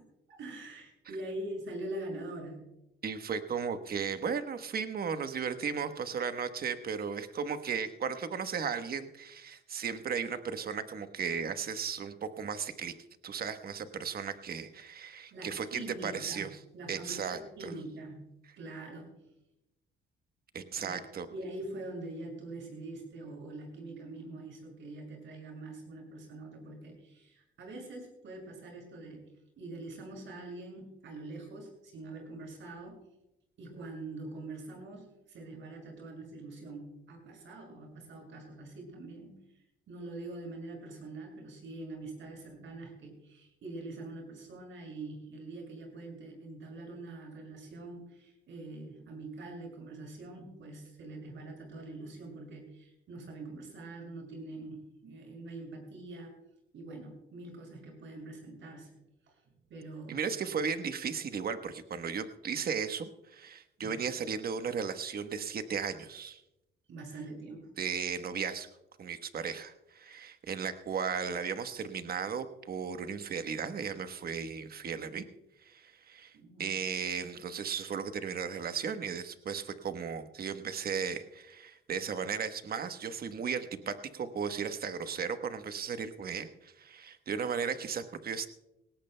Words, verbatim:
Y ahí salió la ganadora. Y fue como que, bueno, fuimos, nos divertimos, pasó la noche, pero es como que cuando tú conoces a alguien, siempre hay una persona como que haces un poco más de clic. Tú sabes con esa persona que, que La fue quien te pareció. química, la famosa Exacto, química, claro. exacto. Y ahí fue donde ya tú decidiste o, o la química mismo hizo que ya te atraiga más una persona a otra, porque a veces puede pasar esto de idealizamos a alguien a lo lejos sin haber conversado y cuando conversamos se desbarata toda nuestra ilusión. Ha pasado, ha pasado casos así también. No lo digo de manera personal, pero sí en amistades cercanas que idealizan a una persona y el día que ya pueden entablar una relación eh, amical de conversación, pues se les desbarata toda la ilusión porque no saben conversar, no tienen, eh, no hay empatía y bueno, mil cosas que pueden presentarse. Y Pero mira, es que fue bien difícil igual, porque cuando yo hice eso, yo venía saliendo de una relación de siete años bastante tiempo. de noviazgo con mi expareja, en la cual habíamos terminado por una infidelidad, ella me fue infiel a mí. Eh, entonces eso fue lo que terminó la relación y después fue como que yo empecé de esa manera. Es más, yo fui muy antipático, puedo decir hasta grosero cuando empecé a salir con ella. De una manera quizás porque yo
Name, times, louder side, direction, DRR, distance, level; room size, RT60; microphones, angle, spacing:
voice 1, 0.0-2.6 15.3-18.2 18.6-19.2 20.8-21.0 21.3-29.3 29.6-33.0 33.6-56.4 56.7-58.9 59.3-59.4 59.7-60.2 63.8-63.9 66.9-67.7 76.3-76.7, right 2 dB, 75° right, 1 dB, 6.3 m, -44 dB
voice 2, 3.0-12.9 13.2-16.5 16.9-17.7 20.5-21.3 60.1-66.4 67.8-68.7 69.0-75.2 75.6-88.5, right 6 dB, 50° right, 9 dB, 1.1 m, -35 dB
19.5 x 17.5 x 2.2 m, 0.89 s
cardioid pair, 90°, 20 cm